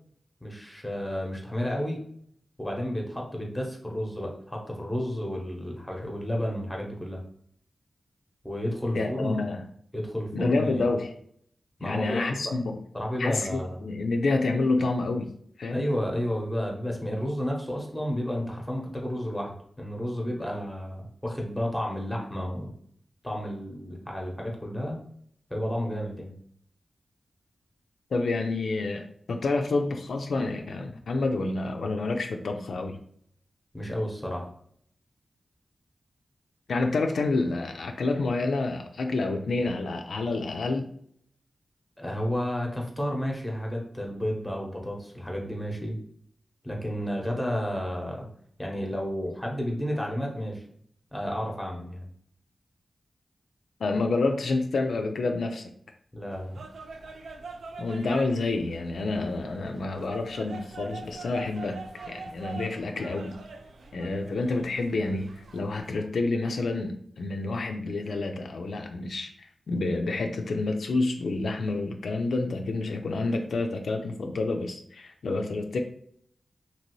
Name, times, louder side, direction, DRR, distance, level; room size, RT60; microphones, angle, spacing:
voice 1, 0.4-2.0 2.6-7.2 8.4-9.4 9.9-10.8 11.8-12.5 12.9-13.8 15.7-19.5 19.8-22.7 23.2-25.0 25.5-26.3 33.7-34.5 42.0-46.0 46.6-48.3 48.6-50.6 51.1-52.1 56.1-56.6, equal, 5° left, 0 dB, 0.8 m, -31 dB
voice 2, 8.9-9.6 10.3-11.1 11.8-12.8 13.2-15.3 15.6-15.8 28.1-33.0 36.7-40.9 53.8-55.7 57.8-63.4 63.9-75.8, left 3 dB, 80° left, 4 dB, 0.3 m, -28 dB
sound 1, 56.3-66.1, right 3 dB, 90° right, 0.3 m, -44 dB
2.8 x 2.6 x 3.0 m, 0.64 s
wide cardioid pair, 95°, 0 cm